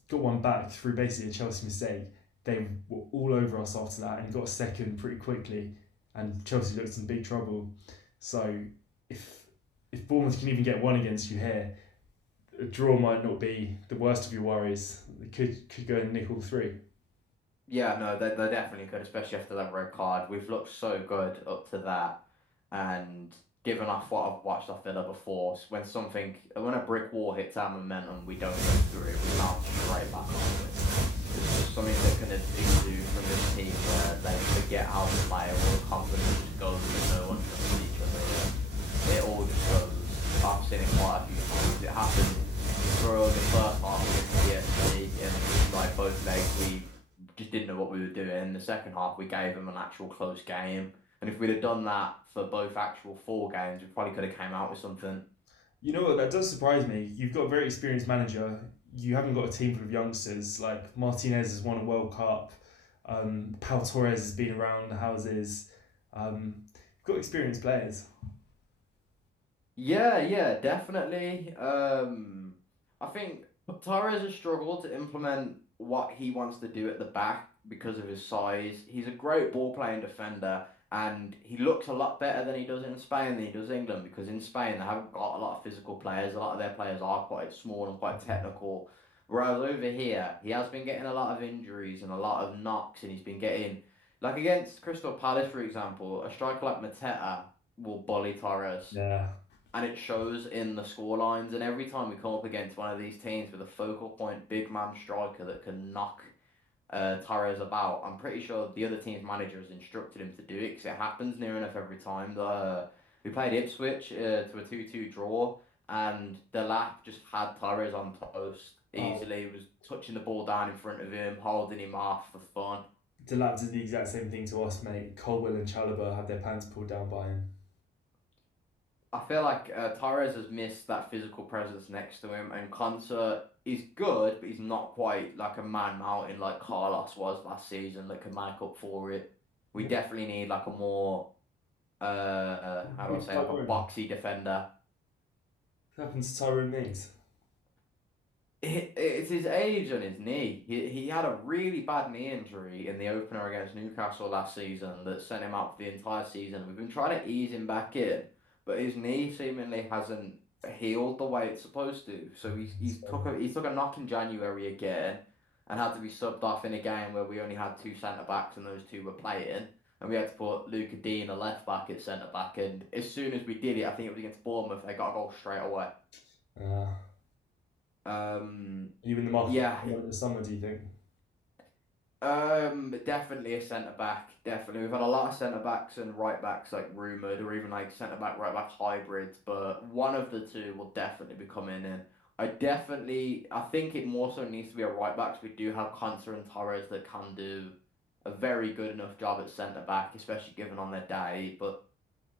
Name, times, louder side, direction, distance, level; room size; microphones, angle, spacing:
voice 1, 0.1-2.1 2.5-5.7 6.1-8.7 9.1-9.4 9.9-11.9 12.5-16.8 31.1-31.5 55.8-62.8 63.0-65.8 66.1-66.6 67.0-68.3 98.9-99.4 118.9-119.2 123.3-127.5 139.7-139.9 142.8-143.7 146.0-147.1 162.8-163.3 176.6-177.1 179.0-179.5 179.8-180.9, left 6 dB, 70° left, 0.5 m, -31 dB
voice 2, 17.7-22.1 22.7-23.3 23.6-30.7 31.3-38.5 39.1-42.4 43.0-46.9 47.2-50.9 51.2-52.1 52.4-55.2 69.8-72.5 73.0-73.4 73.8-75.5 75.8-80.6 80.9-89.0 89.3-93.8 94.2-97.4 97.8-99.0 99.7-106.3 106.9-112.8 113.3-115.5 115.9-122.8 129.1-133.4 133.7-139.2 139.7-141.2 142.0-143.4 143.7-144.6 148.6-158.2 158.7-160.3 160.6-165.2 165.7-169.7 170.0-175.9 178.1-178.9 179.5-179.8 182.2-192.0 192.4-197.7 198.2-201.7, left 2 dB, 10° left, 0.4 m, -34 dB
sound 1, 28.1-46.9, equal, 70° right, 0.8 m, -29 dB
2.3 x 2.1 x 2.9 m
wide cardioid pair, 180°, 19 cm